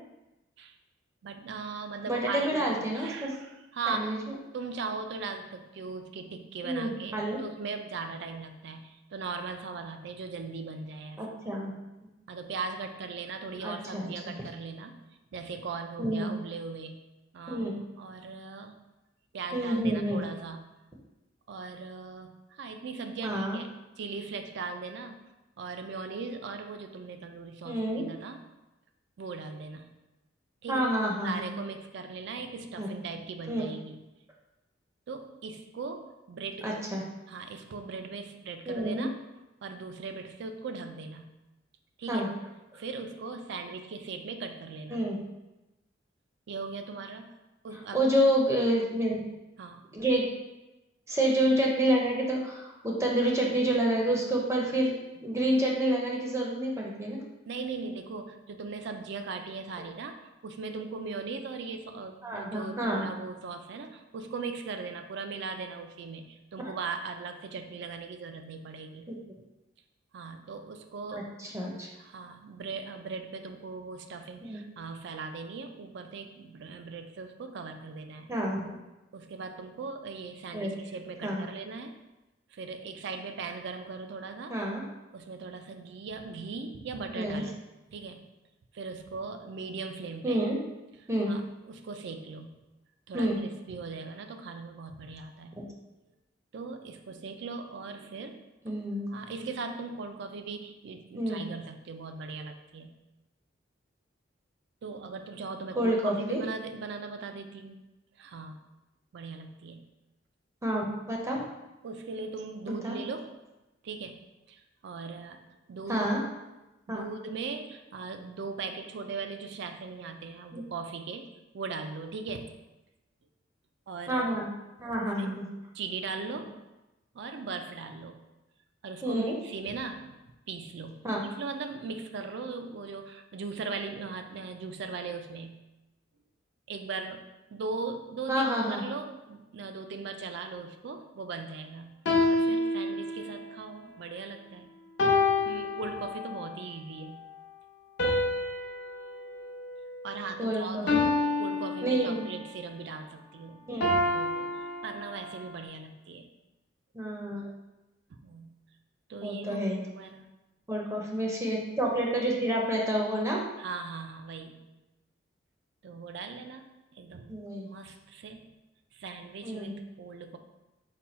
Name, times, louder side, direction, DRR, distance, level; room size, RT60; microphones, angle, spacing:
voice 1, 1.2-4.1 4.5-11.2 12.3-15.0 15.3-17.0 17.3-17.7 18.0-18.8 19.3-20.7 21.5-23.7 24.0-25.2 25.6-28.5 29.2-30.0 30.6-30.9 31.2-34.0 35.1-36.8 37.3-39.1 39.6-41.3 42.0-42.2 42.7-45.1 46.5-47.3 47.6-48.2 49.6-49.9 57.5-60.2 60.4-69.1 70.1-71.5 71.9-78.3 79.1-82.0 82.5-84.6 85.1-87.6 87.9-88.3 88.7-90.4 91.3-92.6 93.1-95.6 96.5-98.4 99.1-102.9 104.8-107.8 108.2-108.6 109.1-109.9 111.8-113.4 113.8-115.4 115.7-116.1 116.9-122.5 123.9-124.4 125.1-125.5 125.7-126.6 127.1-128.2 128.8-130.2 130.5-135.6 136.7-137.2 137.5-142.0 142.3-144.7 145.4-147.2 150.0-153.7 154.0-156.3 158.2-158.5 159.1-160.3 163.6-164.7 165.8-166.7 166.9-167.3 167.6-168.5 168.9-170.4, right 4 dB, 60° right, 7 dB, 0.4 m, -39 dB
voice 2, 2.1-3.3 3.9-4.2 6.6-7.4 11.2-11.7 13.6-14.1 14.4-14.5 16.0-16.3 17.5-17.7 19.5-20.2 23.2-23.6 27.6-28.0 30.7-31.5 32.8-32.9 33.5-33.6 36.6-37.0 38.7-39.0 42.1-42.3 44.9-45.2 47.9-49.2 49.9-50.3 51.1-54.9 55.2-57.2 62.2-63.1 69.1-69.2 71.1-71.9 74.4-74.7 78.3-78.8 80.5-80.7 81.2-81.4 84.5-84.8 87.2-87.4 90.2-90.6 91.1-91.3 93.1-93.4 95.6-95.7 98.6-99.1 101.2-101.4 105.8-106.4 110.6-111.4 112.7-113.0 115.9-116.2 116.9-117.1 120.5-120.6 124.1-124.5 124.8-125.4 129.0-129.3 131.0-131.2 138.3-138.8 150.4-151.1 151.8-152.3 153.7-153.9 156.9-157.5 159.2-159.8 160.7-163.4 167.3-167.7 169.4-169.7, right 1 dB, 15° right, -1 dB, 0.6 m, -28 dB
sound 1, 142.1-143.4 145.0-146.4 148.0-150.3 150.9-152.4 153.8-155.4, left 2 dB, 65° left, 0.7 m, -28 dB
4.1 x 2.3 x 4.1 m, 1.0 s
head